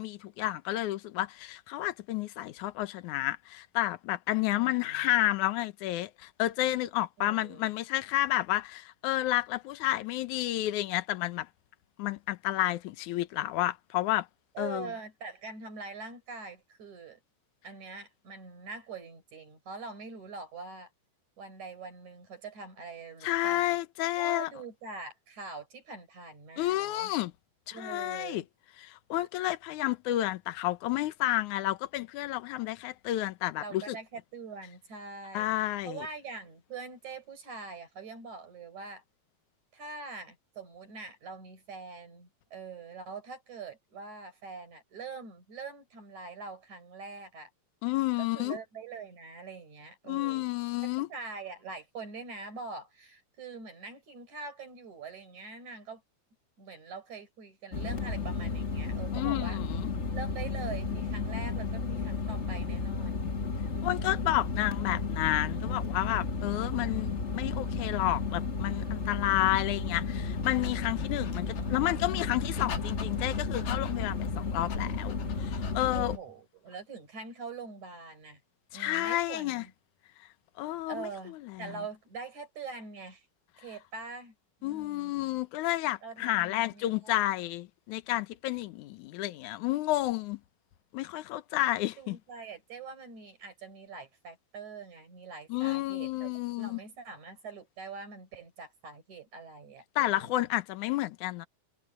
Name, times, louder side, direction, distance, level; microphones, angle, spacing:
voice 1, 0.0-11.5 12.0-14.3 14.6-14.9 23.2-24.5 26.6-27.3 27.7-28.4 28.8-34.0 35.3-36.1 47.8-48.6 50.1-51.1 59.1-59.9 63.8-76.2 78.7-79.6 80.6-81.7 84.6-90.4 90.9-92.2 95.5-96.8 100.0-101.5, left 16 dB, 70° left, 2.3 m, -31 dB
voice 2, 4.6-5.1 7.2-7.6 14.5-17.2 17.6-20.9 21.4-23.8 24.2-27.1 27.7-28.5 33.6-39.0 39.7-47.5 48.2-50.5 51.1-56.0 56.6-59.6 60.1-63.3 63.7-64.2 75.9-78.4 78.7-79.7 80.9-83.3 83.6-84.3 84.6-85.3 86.0-87.5 91.6-100.3, right 4 dB, 60° right, 6.8 m, -44 dB
sound 1, 57.7-76.2, left 4 dB, 30° left, 1.3 m, -33 dB
Dog, 70.1-76.2, left 7 dB, 85° left, 3.8 m, -44 dB
omnidirectional pair, 3.8 m